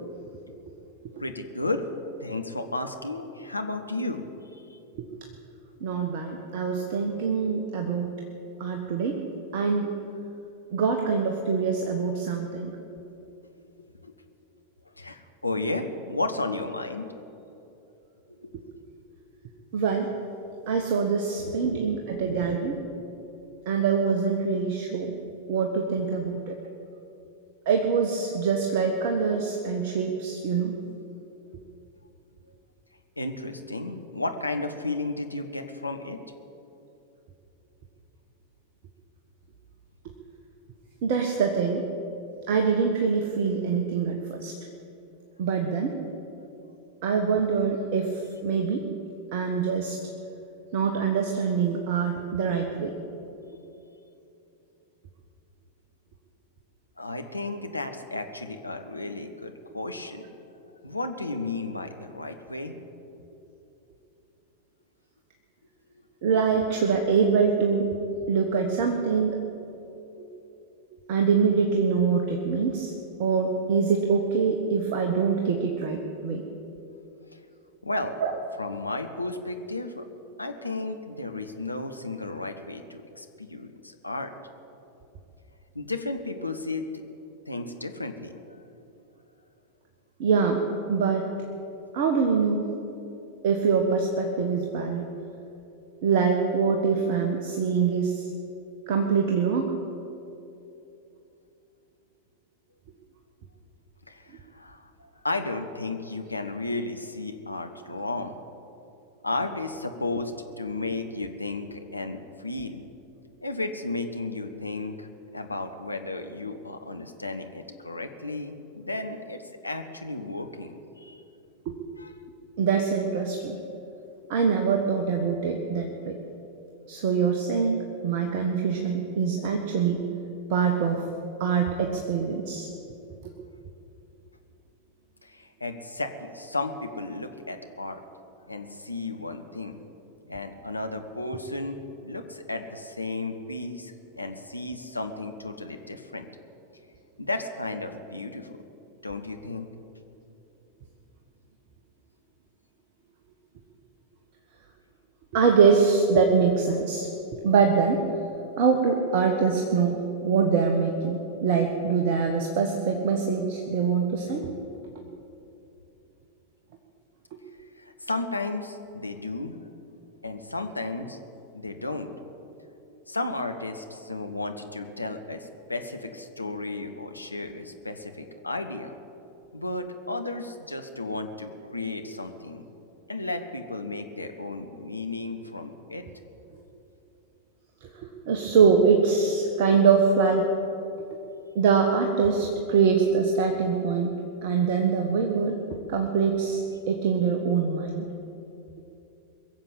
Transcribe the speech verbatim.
Pretty good. Thanks for asking. How about you? Not bad. I was thinking about art today and got kind of curious about something. Oh, yeah? What's on your mind? Well, I saw this painting at a gallery and I wasn't really sure what to think about it. It was just like colors and shapes, you know. Interesting. What kind of feeling did you get from it? That's the thing. I didn't really feel anything at first. But then I wondered if maybe I'm just not understanding art the right way. I think that's actually a really good question. What do you mean by the right way? Like, should I able to look at something and immediately know what it means? Or is it okay if I don't get it right way? Well, from my perspective, I think there is no single right way to experience art. Different people see th- things differently. Yeah, but how do you know if your perspective is valid? Like, what if I'm seeing is completely wrong? I don't think you can really see art wrong. Art is supposed to make you think and feel. If it's making you think about whether you are understanding it correctly, then it's actually working. That's interesting. I never thought about it that way. So you're saying my confusion is actually part of art experience. Exactly. Some people look at art and see one thing, and another person looks at the same piece and sees something totally different. That's kind of beautiful, don't you think? I guess that makes sense. But then, how do artists know what they are making? Like, do they have a specific message they want to send? Sometimes they do, and sometimes they don't. Some artists want to tell a specific story or share a specific idea, but others just want to create something and let people make their own meaning from it. So it's kind of like the artist creates the starting point and then the viewer completes it in their own mind.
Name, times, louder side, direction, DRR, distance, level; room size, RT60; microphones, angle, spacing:
voice 1, 1.2-1.8 2.2-4.2 4.5-4.8 13.6-14.1 15.0-17.1 18.3-18.5 21.4-21.8 22.2-22.7 25.2-25.3 33.2-36.2 48.3-48.4 57.0-60.3 60.8-62.8 77.3-77.4 77.8-78.3 78.5-80.0 80.4-84.3 85.7-87.0 87.5-88.6 104.1-108.4 109.2-112.8 113.4-115.1 115.3-121.2 122.0-122.1 135.2-138.0 138.5-139.8 140.3-146.3 147.2-148.6 149.0-149.7 167.8-169.6 170.2-171.2 171.5-172.1 173.1-178.9 179.5-182.7 183.1-186.0, left 2 dB, 85° left, 6 dB, 1.1 m, -33 dB
voice 2, 5.8-8.1 8.6-9.2 9.5-9.9 10.7-12.8 19.7-20.1 20.7-22.8 23.6-25.2 25.5-26.6 27.6-30.7 41.0-41.8 42.5-44.5 45.4-46.0 47.0-48.9 49.3-50.0 50.7-52.9 66.2-67.9 68.3-69.4 70.2-70.3 71.1-72.9 73.2-76.4 78.2-78.3 90.2-90.6 90.9-91.3 91.9-92.7 93.4-95.1 96.0-98.3 98.9-99.7 122.6-123.6 124.3-126.2 126.9-130.0 130.5-131.0 131.4-132.7 133.2-133.3 155.3-157.1 157.4-158.0 158.6-164.5 187.8-187.9 188.3-190.5 191.5-194.1 194.4-195.6 195.9-198.1, right 5 dB, 50° right, 3 dB, 1.3 m, -24 dB
22.0 x 7.6 x 8.6 m, 2.9 s
figure-of-eight pair, 90°, 0 cm